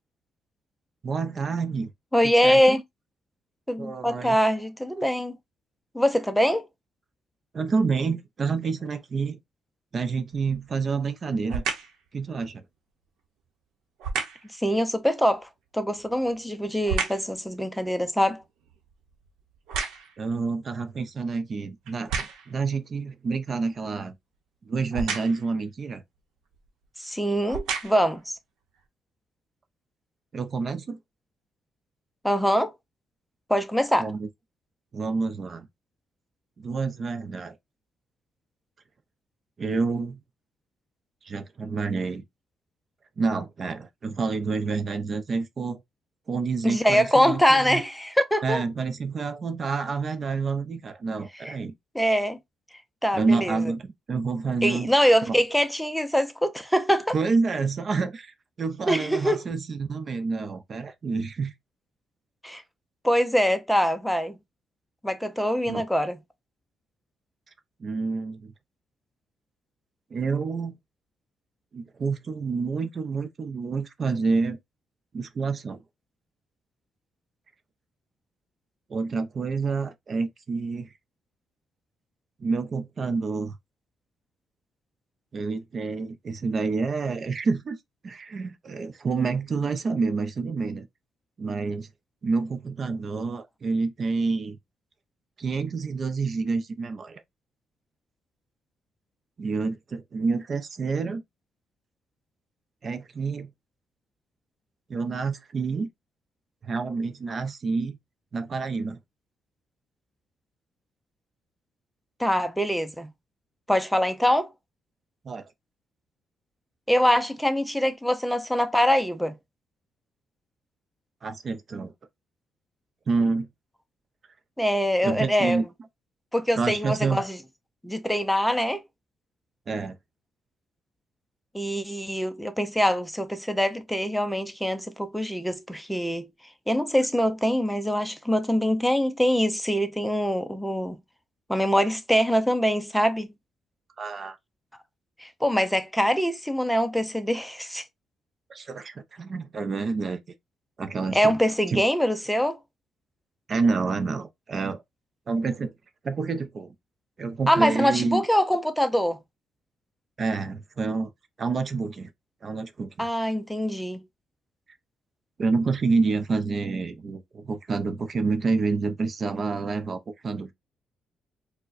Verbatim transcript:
Boa tarde, tudo certo? Oiê, tudo- boa Oi, tarde, tudo bem? Você tá bem? eu tô bem. Tava pensando aqui da gente fazer uma brincadeira. O que tu acha? Sim, eu super topo. Tô gostando muito tipo, de fazer essas brincadeiras, sabe? Eu tava pensando aqui da, da gente brincar naquela duas verdades e uma mentira. Sim, vamos. Eu começo? Aham, pode começar. Vamos, vamos lá. Duas verdades. Eu já trabalhei. Não, pera. Eu falei duas verdades antes, aí ficou condizente, Já ia parecendo contar, que. né? É, parecia que eu ia contar a verdade logo de cara. Não, peraí. É, tá, Eu não, beleza. agora eu vou fazer E- um. não, eu fiquei Pronto. quietinha aqui só escutando. Pois é, só eu parando o raciocínio no meio. Não, peraí. Pois é, tá, vai. Vai que eu tô ouvindo Pronto. agora. Hum, eu curto muito, muito, muito fazer musculação. Outra coisa é que meu computador, ele tem. Esse daí é. é, Como é que tu vai saber? Mas tudo bem, né? Mas meu computador, ele tem quinhentos e doze gigas de memória. E o, te- e o terceiro é que eu nasci, realmente nasci na Paraíba. Tá, beleza. Pode falar então? Ótimo. Eu acho que a mentira é que você nasceu na Paraíba. Acertou. Hum, É, eu, eu é, pensei, porque eu eu sei acho que que você eu, gosta de, de treinar, né? é, E eu pensei, ah, o seu P C deve ter realmente quinhentos e poucos gigas, porque eu não sei se o meu tem, mas eu acho que o meu também tem, tem isso. E ele tem um, um- uma memória externa também, sabe? ah, Pô, mas é caríssimo, né, um P C desse. é verdade. Aquela É um assim, P C tipo, gamer o seu? é não, é não. É, é um P C, é porque, tipo, eu Ah, mas é comprei, notebook ou é computador? é, foi um, é um notebook, é um notebook. Ah, entendi. Eu não conseguiria fazer o, o computador porque muitas vezes eu precisava levar o computador.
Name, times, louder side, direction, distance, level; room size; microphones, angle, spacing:
voice 1, 1.0-1.9 2.2-2.8 3.8-4.4 7.5-9.4 9.9-11.6 12.1-12.6 20.2-22.1 22.5-24.2 24.6-26.0 30.3-31.0 34.0-34.3 34.9-35.7 36.6-37.5 39.6-40.2 41.2-42.2 43.2-45.8 46.3-47.8 48.4-51.7 53.1-54.9 55.2-55.4 57.1-61.5 65.7-65.8 67.8-68.5 70.1-70.8 71.7-74.6 75.1-75.8 78.9-80.9 82.4-83.6 85.3-87.8 88.0-90.9 91.4-91.9 92.2-94.6 95.4-97.2 99.4-101.2 102.8-103.5 104.9-105.9 106.6-108.0 108.3-109.0 115.2-115.4 121.2-121.9 123.1-123.5 125.0-125.6 126.6-127.2 129.7-130.0 144.0-144.4 148.5-150.2 150.8-151.3 151.7-151.8 153.5-154.8 155.3-155.7 156.0-156.7 157.2-158.2 160.2-161.1 161.4-162.1 162.4-163.1 165.4-170.5, right 4 dB, 45° right, 0.5 m, -28 dB
voice 2, 2.1-2.8 3.7-5.3 5.9-6.6 14.6-15.5 15.7-18.4 27.0-28.4 32.2-32.7 33.5-34.1 46.6-48.6 51.4-51.5 51.9-52.4 53.0-53.6 54.6-57.1 58.9-59.4 62.4-62.6 63.0-64.4 65.0-66.2 112.2-113.1 113.7-114.5 116.9-119.3 124.6-125.6 126.3-127.4 127.8-128.8 131.5-136.3 136.7-141.0 141.5-143.3 145.2-147.8 151.1-152.6 157.5-159.2 163.0-164.0, equal, 5° left, 0.5 m, -23 dB
sound 1, 10.3-10.7 11.5-12.0 14.0-14.5 15.9-17.3 17.8-20.3 21.0-21.1 21.9-22.6 24.9-25.5 26.5-26.7 27.3-28.2 28.8-28.9, right 5 dB, 90° right, 0.8 m, -32 dB
4.4 x 2.1 x 2.4 m
cardioid pair, 90°, 0 cm